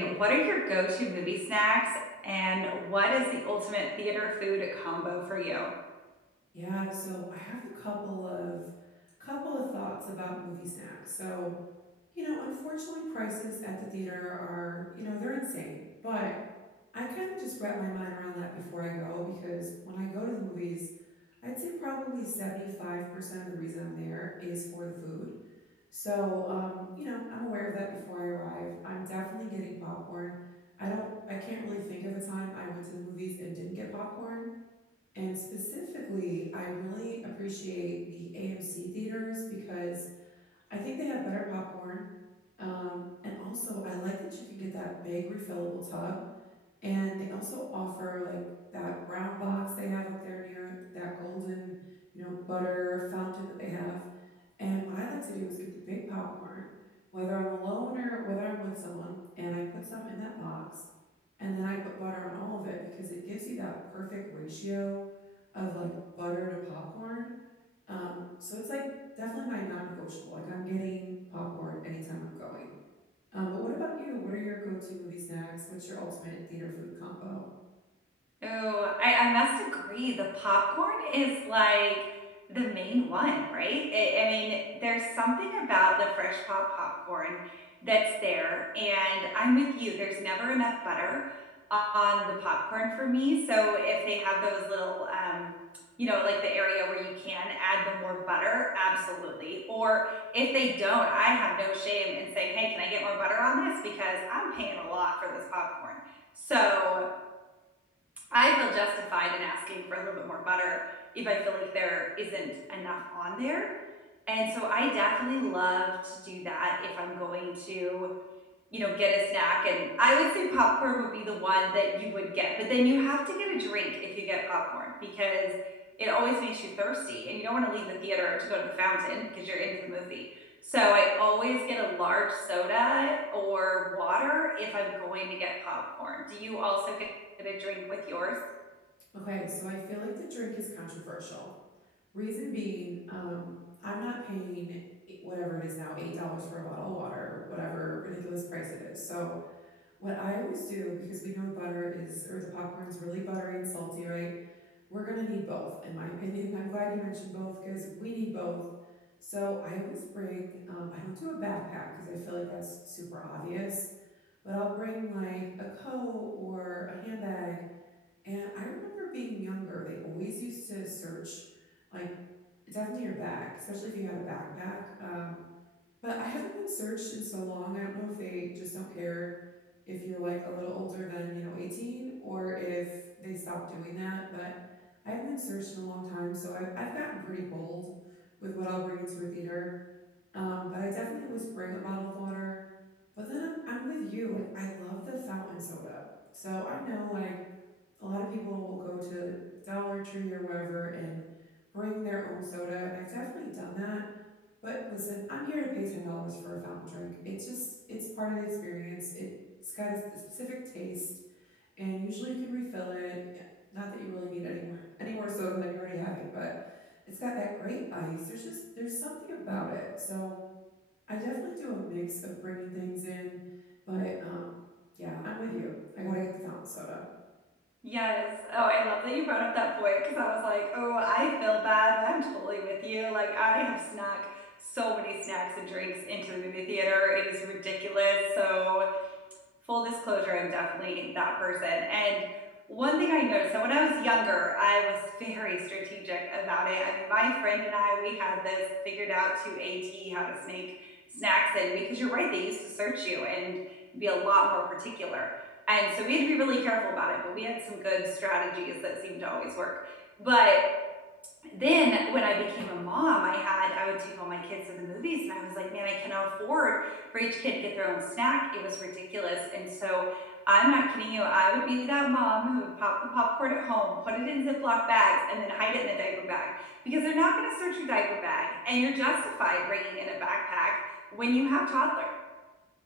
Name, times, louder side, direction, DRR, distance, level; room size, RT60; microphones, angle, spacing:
voice 1, 0.0-1.8 2.2-5.7 78.4-82.2 82.5-91.4 91.7-95.5 96.0-106.0 106.4-107.1 108.3-110.8 111.1-113.7 114.3-118.1 118.7-125.7 126.0-137.1 137.4-138.3 227.8-234.5 234.7-239.0 239.7-242.2 242.7-255.3 255.7-260.6 261.4-279.1 279.4-282.1, equal, 10° right, -3 dB, 0.4 m, -29 dB
voice 2, 6.5-8.7 9.2-11.5 12.1-16.3 16.9-20.8 21.4-25.3 25.9-30.3 30.8-34.5 35.1-40.0 40.7-42.1 42.6-46.2 46.8-48.4 48.7-51.7 52.1-54.0 54.6-56.7 57.1-60.8 61.4-65.0 65.5-65.9 66.2-67.3 67.9-68.9 69.2-72.7 73.3-77.5 139.1-141.5 142.1-143.6 143.8-144.8 145.2-149.3 150.0-154.3 154.9-158.6 159.2-163.8 164.4-167.6 168.2-171.4 171.9-172.1 172.7-175.4 176.0-179.3 179.9-184.5 185.0-187.9 188.4-189.7 190.3-192.6 193.2-196.1 196.3-197.3 198.0-201.2 201.7-204.0 204.6-209.3 209.7-211.1 211.8-213.2 213.7-216.9 217.2-220.4 221.1-223.4 223.9-224.6 225.0-227.0, equal, 45° left, -9 dB, 0.9 m, -37 dB
2.4 x 2.2 x 2.9 m, 1.2 s
head